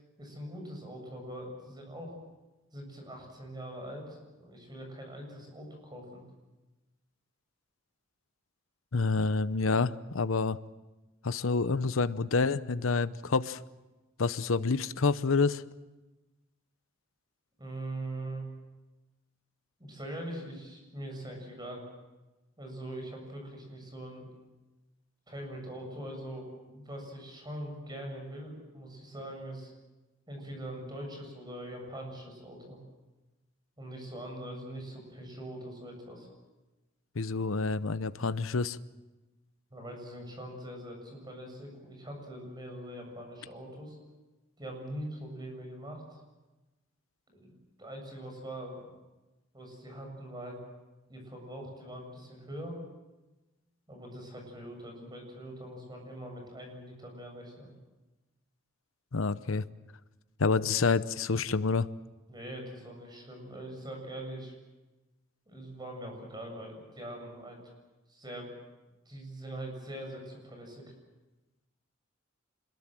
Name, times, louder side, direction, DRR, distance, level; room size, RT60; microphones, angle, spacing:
voice 1, 0.2-2.2 2.7-6.2 17.6-18.5 19.8-21.9 22.6-24.3 25.3-29.7 30.3-32.8 33.8-36.3 39.7-44.0 44.6-46.2 47.3-47.5 47.8-48.8 49.5-50.6 51.1-52.8 53.9-57.7 62.3-64.5 65.5-67.6 68.1-68.5 69.1-70.9, right 1 dB, 20° right, 3 dB, 7.4 m, -42 dB
voice 2, 8.9-10.6 11.2-13.6 14.2-15.6 37.2-38.8 59.1-59.6 60.4-61.9, left 4 dB, 90° left, 15 dB, 0.8 m, -28 dB
26.5 x 22.0 x 7.7 m, 1.1 s
head